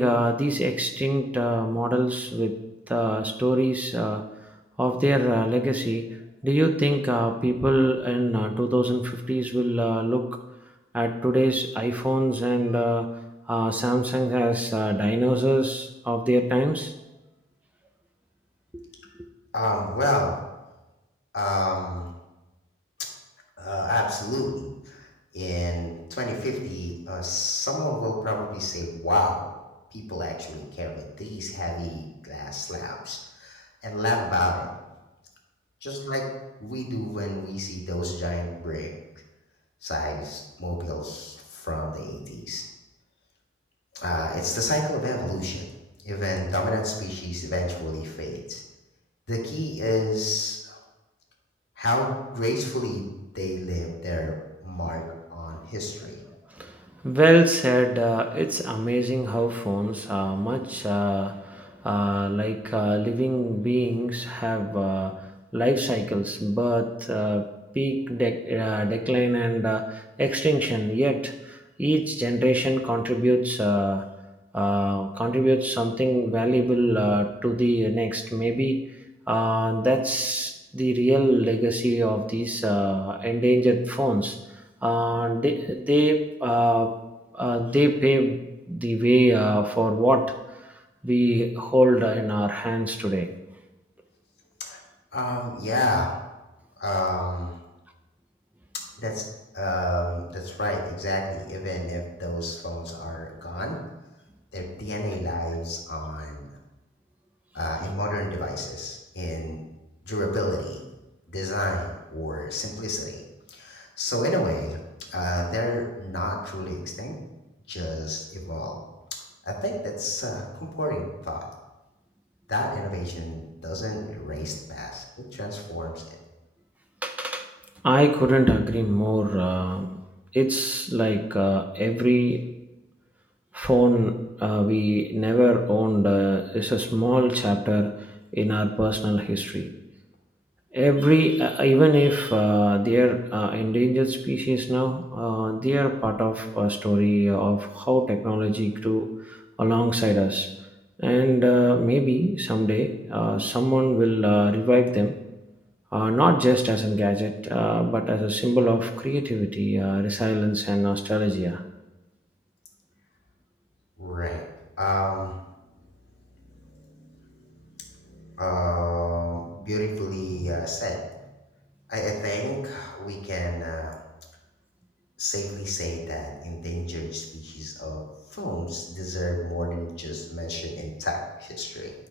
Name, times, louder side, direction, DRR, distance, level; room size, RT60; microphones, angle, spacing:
voice 1, 0.0-2.6 2.9-4.2 4.8-6.0 6.4-10.2 10.9-13.1 13.5-16.9 18.7-18.8 56.6-56.8 57.0-65.3 65.5-67.5 67.8-74.1 74.5-78.8 79.3-84.4 84.8-86.9 87.3-88.4 88.7-90.3 91.0-93.3 127.0-127.5 127.8-129.9 130.3-132.4 133.5-138.0 138.3-139.7 140.7-150.5 151.0-155.1 155.9-161.6, equal, 10° right, 5 dB, 0.5 m, -23 dB
voice 2, 19.5-20.4 21.3-22.1 23.6-29.5 29.9-34.7 35.8-36.2 36.6-38.9 39.8-42.7 43.9-45.7 46.0-48.6 49.3-50.8 51.8-53.1 53.3-54.3 54.6-55.0 55.3-56.2 94.6-94.8 95.1-96.2 96.8-97.5 99.0-99.3 99.5-103.8 104.5-106.5 107.5-109.6 110.0-110.8 111.3-113.2 113.5-114.8 115.1-117.1 117.7-118.8 119.5-121.5 122.5-125.0 125.3-126.2 164.0-164.5 164.8-165.4 166.5-166.6 167.6-171.0 171.9-174.0 175.2-178.1 178.3-181.9, left 1 dB, 75° left, 0 dB, 1.7 m, -29 dB
12.0 x 4.1 x 5.0 m, 1.0 s
head